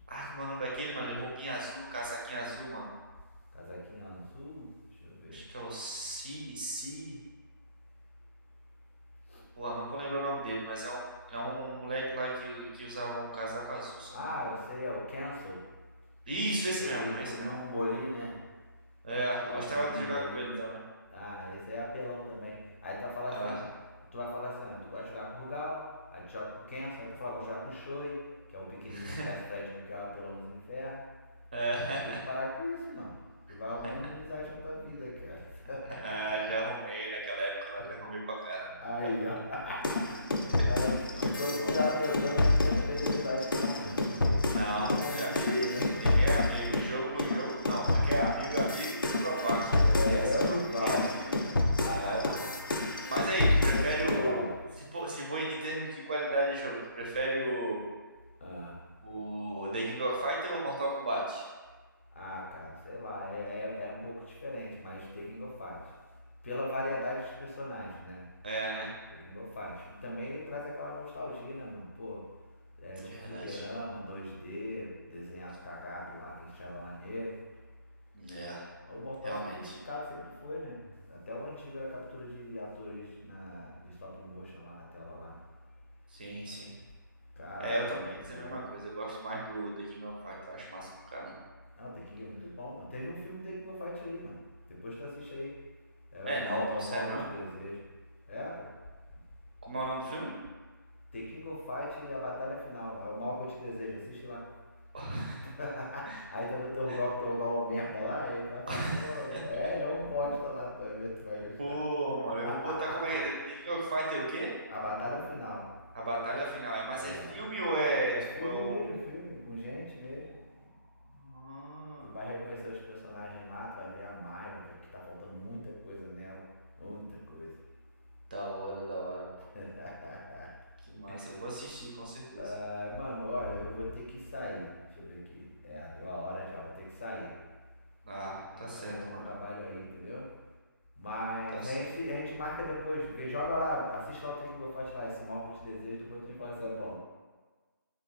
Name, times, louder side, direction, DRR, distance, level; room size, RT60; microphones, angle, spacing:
voice 1, 0.1-2.9 5.3-7.2 9.6-11.0 11.3-14.6 16.3-17.6 19.0-20.8 23.3-23.6 28.9-29.3 31.5-32.2 33.8-33.9 36.0-38.7 39.0-39.1 41.1-41.8 44.5-51.1 51.5-51.6 51.9-52.4 53.1-54.4 54.9-57.8 59.0-61.5 68.4-68.9 73.0-73.6 78.1-78.6 79.2-79.7 86.1-86.7 87.6-91.3 96.3-97.2 99.6-100.3 104.9-105.4 106.1-106.2 106.9-107.0 108.7-109.4 111.6-114.5 115.9-118.9 121.1-122.1 128.3-129.2 130.9-132.5 138.0-139.3 141.5-141.9, right 1 dB, 25° right, -3 dB, 0.4 m, -35 dB
voice 2, 3.5-4.7 5.0-5.4 9.3-9.4 14.1-15.6 16.8-18.4 19.5-20.5 21.1-22.6 22.8-23.6 24.1-25.8 26.1-28.2 28.5-31.0 32.0-33.1 33.5-35.4 35.7-36.3 38.8-40.0 40.3-45.8 49.8-51.4 51.8-52.3 52.8-53.1 53.7-53.8 54.1-54.5 58.4-58.8 62.2-65.8 66.4-68.2 69.1-72.2 72.8-77.3 78.9-80.8 81.1-85.3 87.4-88.6 91.8-94.4 94.8-95.5 96.1-97.8 98.3-98.7 101.1-104.4 105.6-106.1 106.3-111.8 112.4-113.2 114.7-115.7 117.0-117.4 118.1-120.2 122.0-126.4 126.8-127.5 129.5-130.5 131.1-131.3 132.4-134.7 135.0-137.3 138.7-140.2 141.0-146.9, left 1 dB, 35° left, -4 dB, 0.6 m, -38 dB
sound 1, 39.8-46.9 47.2-54.3, left 2 dB, 75° left, 0.4 m, -29 dB
3.4 x 2.6 x 2.2 m, 1.4 s
figure-of-eight pair, 150°, 11 cm